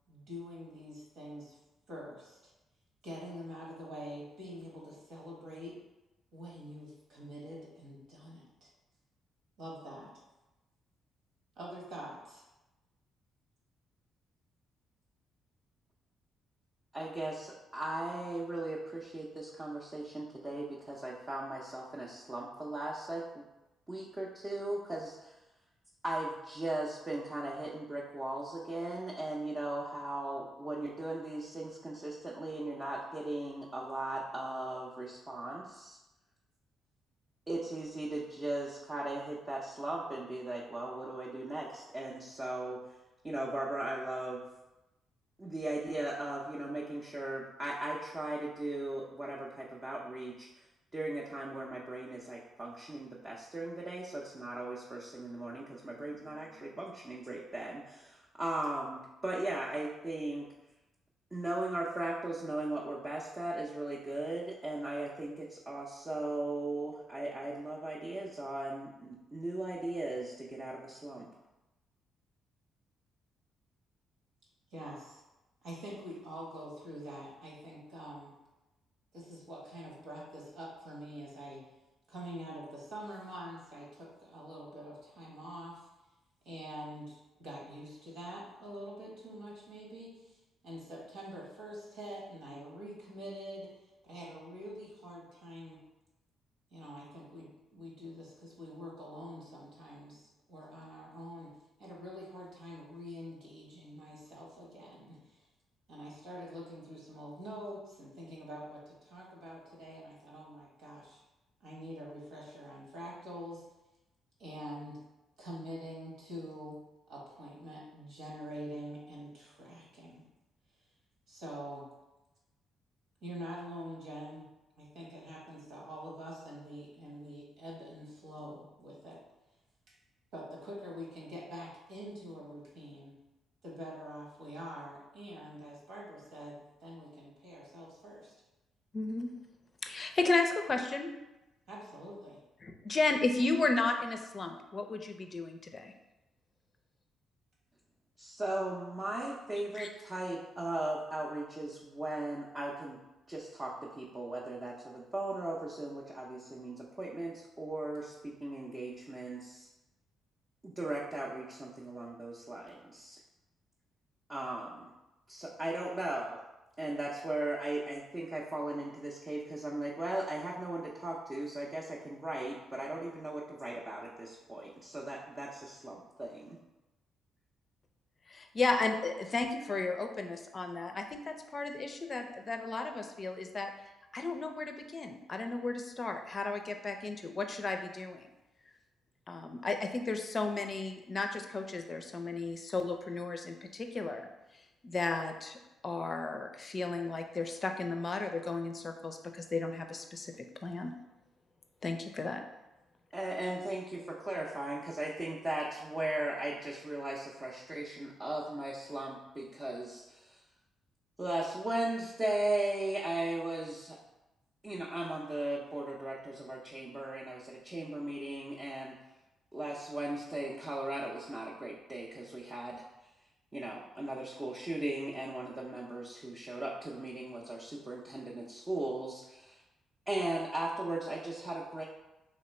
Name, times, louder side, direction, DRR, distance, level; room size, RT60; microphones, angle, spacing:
voice 1, 0.1-1.6 1.9-2.4 3.0-5.8 6.3-8.7 9.6-10.1 11.6-12.4 55.9-56.8 74.7-75.2 75.6-78.3 79.1-81.6 82.1-85.9 86.4-90.4 90.6-93.8 94.0-95.8 96.7-101.5 101.8-105.4 105.9-111.2 111.6-113.6 114.4-115.0 115.4-116.8 117.1-120.3 121.3-121.9 123.2-124.4 124.8-129.2 130.3-133.2 133.6-138.3 141.7-142.4, equal, 80° right, -4 dB, 1.4 m, -46 dB
voice 2, 16.9-23.5 23.9-25.3 26.0-36.0 37.5-42.8 43.2-44.5 45.4-50.5 50.9-60.5 61.3-71.3 148.2-153.0 153.3-159.7 160.6-163.2 164.3-164.9 165.3-166.4 166.8-176.6 203.1-210.4 211.2-214.0 214.6-218.9 219.5-222.8 223.5-229.6 230.1-231.8, right 2 dB, 25° right, -4 dB, 0.6 m, -38 dB
voice 3, 138.9-139.3 139.8-141.1 142.6-145.9 149.7-149.9 178.3-183.7 184.1-188.3 189.3-194.3 194.8-200.9 201.8-202.4, left 3 dB, 35° left, 5 dB, 0.5 m, -34 dB
3.0 x 2.9 x 4.3 m, 1.0 s
cardioid pair, 90°, 0 cm